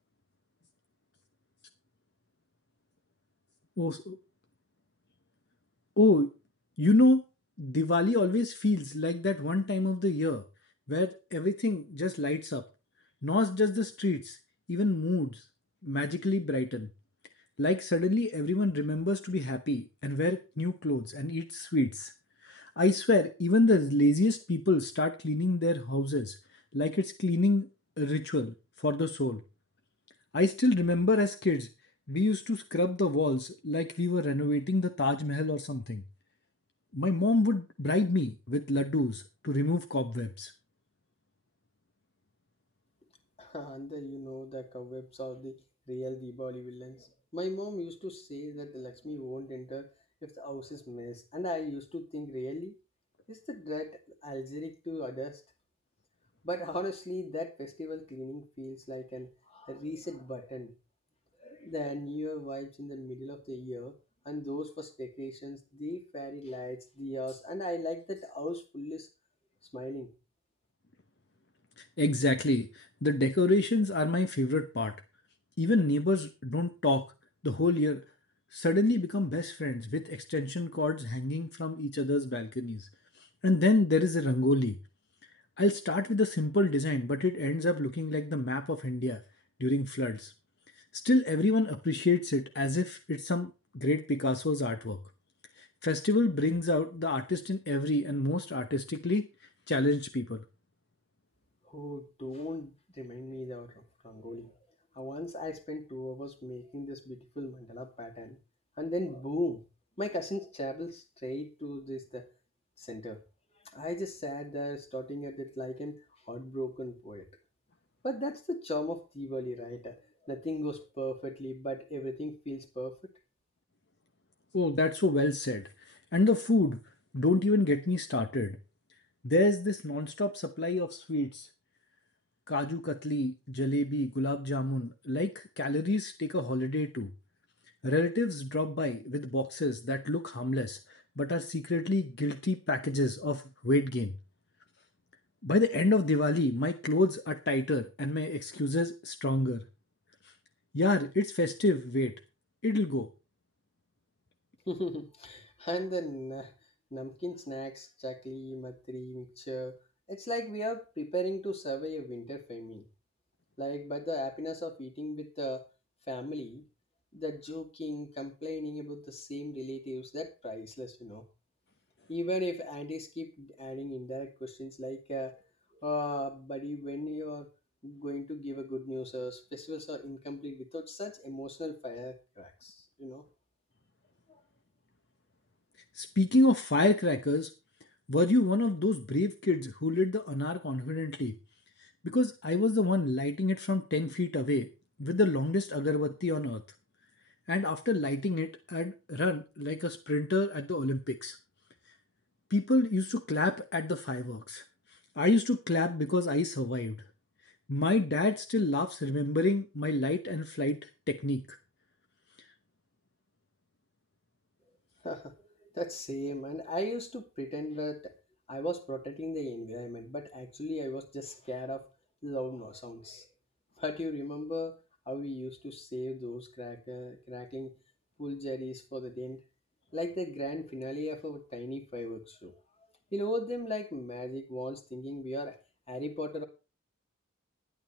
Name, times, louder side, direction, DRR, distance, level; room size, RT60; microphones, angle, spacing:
voice 1, 3.8-4.2 6.0-6.3 6.8-7.2 7.6-10.4 10.9-12.6 13.2-14.4 14.7-15.5 15.8-16.9 17.6-22.1 22.4-26.4 26.7-27.7 28.0-29.4 30.3-31.7 32.1-36.0 36.9-40.5 71.8-74.9 75.6-77.1 77.4-78.0 78.5-82.9 83.4-84.8 85.6-89.2 89.6-90.3 90.9-95.0 95.6-99.3 99.7-100.4 124.5-126.8 127.1-128.6 129.2-131.5 132.5-137.1 137.8-144.1 145.4-149.6 150.7-152.1 152.6-153.1 185.9-187.5 188.1-191.3 191.8-194.7 195.0-196.6 197.5-201.4 202.5-204.6 205.2-207.0 207.7-211.6 212.4-212.5, left 2 dB, 55° left, 7 dB, 1.0 m, -28 dB
voice 2, 43.4-47.1 47.3-49.9 50.2-52.7 53.3-55.4 56.4-60.7 61.4-63.9 64.2-69.1 69.7-70.1 101.6-104.5 104.9-108.4 108.8-109.6 110.0-112.3 112.8-113.2 113.6-116.0 116.3-117.2 118.0-120.0 120.2-123.0 154.7-156.5 156.9-159.8 160.1-162.8 163.6-165.6 166.1-166.6 167.1-171.2 172.1-175.4 175.7-177.5 177.8-183.2 215.0-215.3 215.7-218.1 218.5-221.9 222.2-223.3 223.8-224.8 225.1-227.7 228.2-229.4 229.9-232.5 233.1-235.6 235.9-236.4, left 1 dB, 30° left, 5 dB, 2.3 m, -38 dB
12.0 x 11.0 x 4.3 m, 0.30 s
head